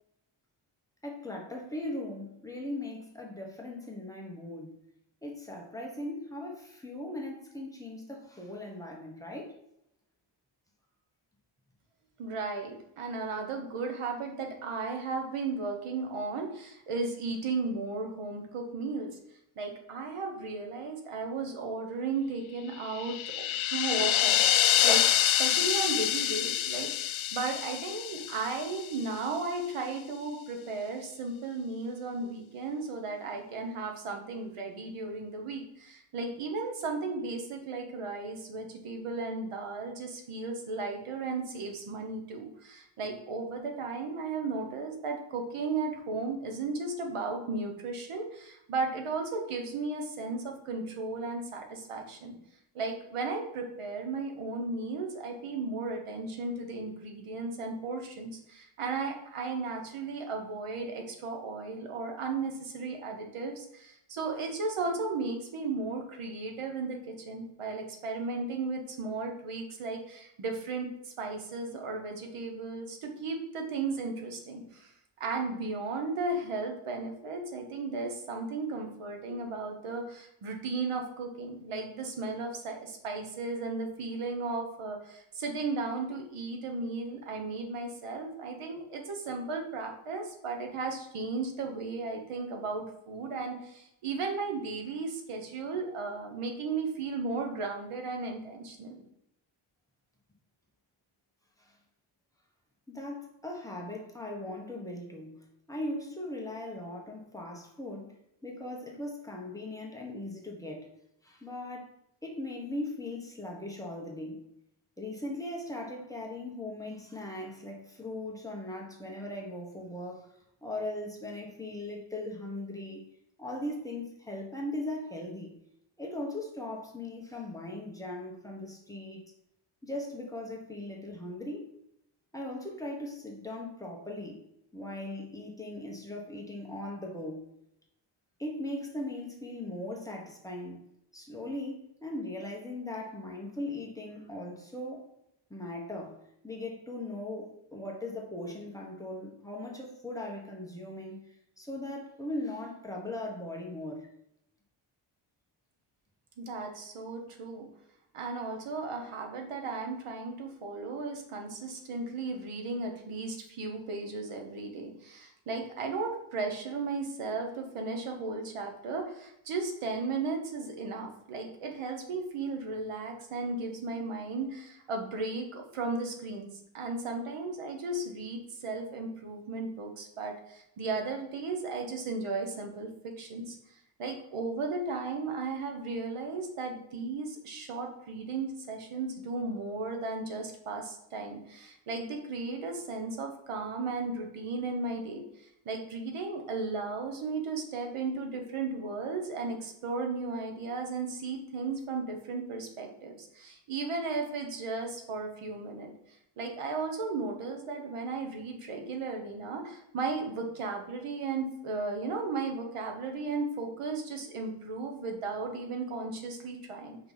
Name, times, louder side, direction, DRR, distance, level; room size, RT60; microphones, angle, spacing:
voice 1, 1.0-4.8 5.2-9.6 101.6-101.8 102.9-108.2 108.4-110.9 111.2-111.9 112.2-114.4 115.0-120.3 120.6-123.1 123.4-125.5 126.0-129.2 129.8-131.7 132.3-134.4 134.7-137.4 138.4-140.8 141.1-145.1 145.5-151.2 151.6-154.1 156.6-156.7, left 1 dB, 5° left, -2 dB, 1.3 m, -39 dB
voice 2, 12.2-19.2 19.6-52.4 52.7-74.9 75.2-99.0 156.4-157.7 158.1-176.5 176.7-183.6 184.0-205.9 206.4-217.1, right 3 dB, 85° right, 3 dB, 1.4 m, -35 dB
sound 1, 22.8-29.0, left 11 dB, 70° left, 0.6 m, -27 dB
5.6 x 5.5 x 4.1 m, 0.81 s
wide cardioid pair, 145°, 49 cm